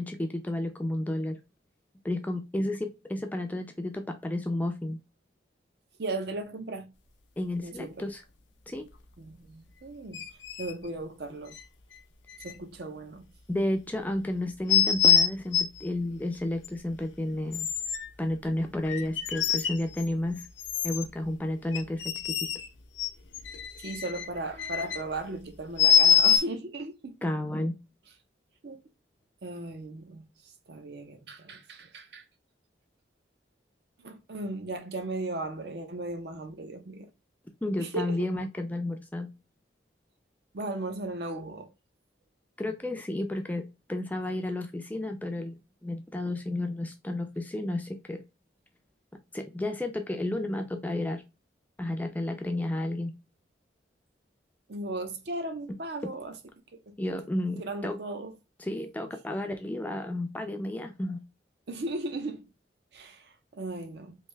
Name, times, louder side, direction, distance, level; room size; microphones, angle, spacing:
voice 1, 0.0-1.4 2.0-5.0 7.4-8.2 8.7-8.9 13.5-17.7 18.2-20.5 20.8-22.3 27.2-27.7 37.6-39.3 42.6-43.6 43.9-48.2 49.3-51.2 51.8-53.1 57.0-58.0 58.6-61.2, left 1 dB, 10° left, 0.4 m, -32 dB
voice 2, 6.0-6.9 7.6-8.1 9.2-10.2 10.6-11.6 12.4-13.3 23.8-27.2 28.6-28.8 29.4-32.3 34.0-37.1 37.8-38.3 40.5-41.7 54.7-56.4 56.7-57.0 57.6-58.3 61.7-62.5 62.9-64.2, right 2 dB, 60° right, 0.6 m, -36 dB
sound 1, 10.1-10.7 11.5-11.6 12.4-12.5 14.7-15.8 16.6-16.7 17.5-18.1 18.8-20.1 20.3-21.1 21.7-22.7 23.0-25.0 25.8-26.4, left 8 dB, 80° left, 0.6 m, -24 dB
3.3 x 2.7 x 3.1 m
head